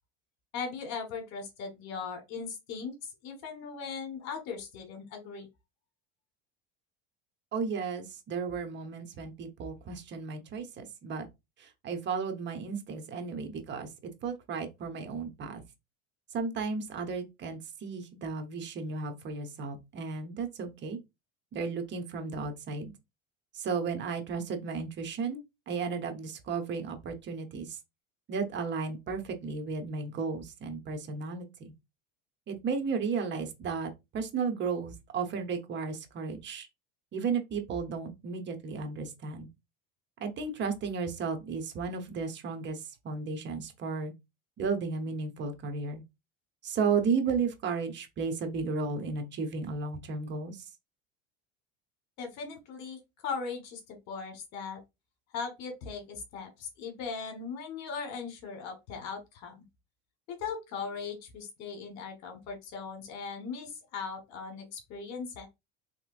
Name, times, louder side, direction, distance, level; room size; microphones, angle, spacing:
voice 1, 0.5-2.9 3.2-5.5 52.2-54.8 55.3-59.6 60.3-65.5, left 5 dB, 65° left, 1.3 m, -39 dB
voice 2, 7.5-11.3 11.6-15.6 16.3-21.0 21.5-22.9 23.5-27.8 28.3-31.7 32.5-36.7 37.1-39.5 40.2-44.1 44.6-46.0 46.6-50.6, right 5 dB, 35° right, 0.9 m, -34 dB
3.4 x 2.9 x 2.4 m
supercardioid pair, 105°, 30 cm